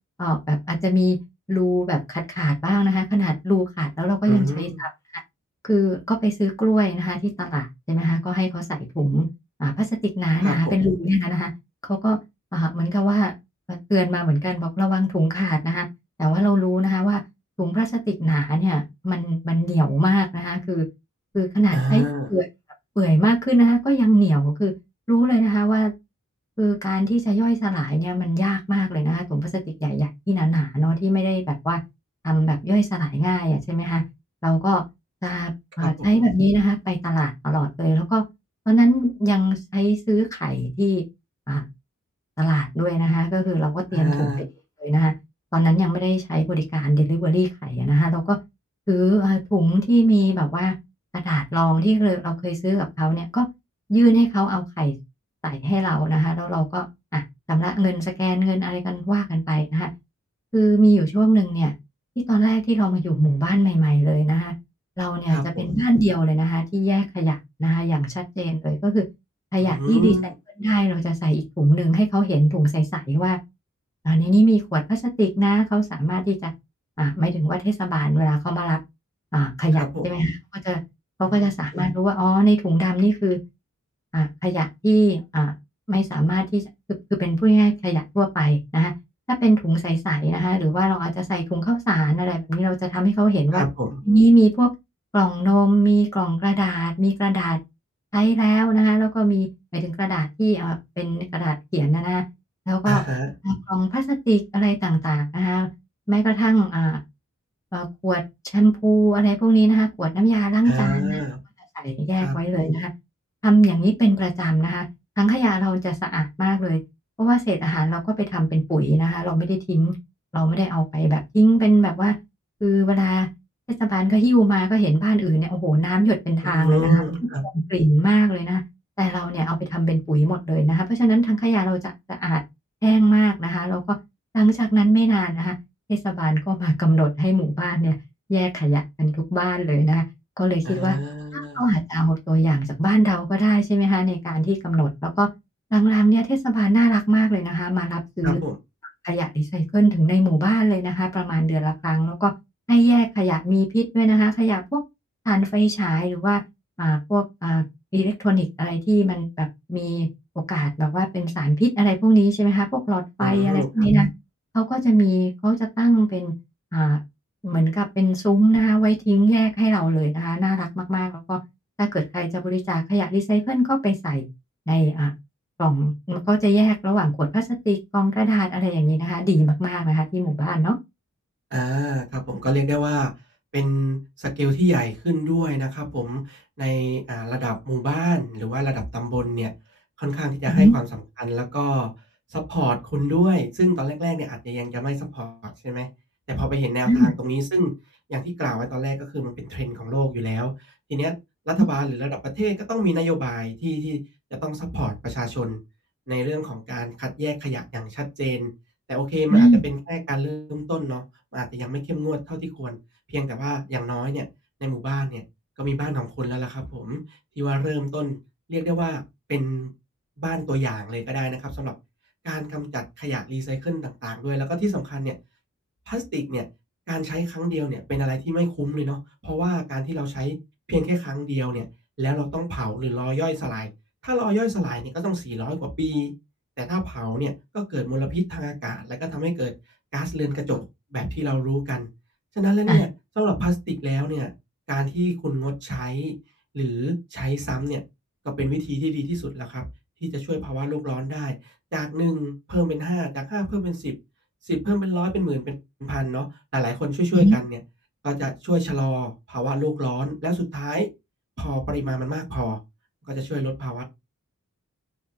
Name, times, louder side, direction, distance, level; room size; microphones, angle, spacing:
voice 1, 0.2-1.2 1.5-4.9 5.6-9.3 9.6-9.9 10.2-11.5 11.9-12.2 12.5-13.3 13.7-15.9 16.2-17.2 17.6-20.9 21.3-22.0 22.3-22.4 23.0-24.7 25.1-25.9 26.6-31.8 32.2-34.0 34.4-34.8 35.2-35.5 35.8-38.2 38.7-41.0 41.5-41.6 42.4-44.3 44.8-45.1 45.5-48.4 48.9-50.7 51.1-53.5 53.9-54.9 55.4-56.9 57.1-57.2 57.5-59.9 60.5-61.7 62.2-64.5 65.0-69.0 69.5-70.1 70.6-73.4 74.0-76.5 77.0-78.8 79.3-80.8 81.2-83.4 84.1-85.6 85.9-86.6 87.2-88.9 89.3-93.6 94.1-94.7 95.1-97.6 98.1-99.5 99.7-102.2 102.7-103.0 103.4-105.7 106.1-107.0 107.7-108.2 108.5-111.2 111.8-112.9 113.4-114.8 115.2-116.8 117.2-119.9 120.3-122.2 122.6-123.3 123.8-127.0 127.7-128.6 129.0-131.8 132.1-132.4 132.8-134.0 134.3-135.5 135.9-137.9 138.3-140.0 140.4-141.0 141.3-145.3 145.7-148.4 149.0-152.3 152.7-154.8 155.3-156.4 156.8-157.6 157.9-160.1 160.5-164.1 164.5-166.3 166.7-167.0 167.4-171.4 171.8-174.3 174.7-175.1 175.6-180.8 190.5-190.7 196.9-197.1 201.6-201.7 209.3-209.6 242.7-242.8 257.1-257.4, right 1 dB, 15° left, 0.5 m, -20 dB
voice 2, 4.3-4.8 10.4-10.7 21.7-22.3 35.8-36.1 43.9-44.4 65.3-65.7 69.6-70.3 79.7-80.1 81.2-81.5 93.5-94.0 102.8-103.3 110.6-111.4 112.2-112.4 126.4-127.4 140.6-141.6 148.2-148.6 163.2-163.9 181.5-183.1 183.5-189.5 190.0-190.9 191.2-191.9 192.3-195.9 196.3-197.7 198.1-200.5 200.9-201.1 201.5-202.1 202.4-204.0 204.4-205.6 206.1-208.5 208.9-211.0 211.3-212.8 213.1-214.2 214.6-215.2 215.6-217.0 217.4-218.2 218.5-219.0 219.3-219.7 220.2-221.7 222.2-225.1 225.9-226.4 226.9-229.0 229.2-230.3 230.7-231.6 232.0-233.7 234.0-236.1 236.6-239.5 239.9-240.6 240.9-241.9 242.4-242.9 243.2-244.3 244.7-246.1 246.5-247.8 248.4-249.6 250.0-251.3 251.7-253.9 254.5-256.3 256.5-257.6 258.0-260.9 261.4-262.6 263.1-263.8, equal, 50° right, 1.1 m, -26 dB
2.7 x 2.2 x 2.3 m
head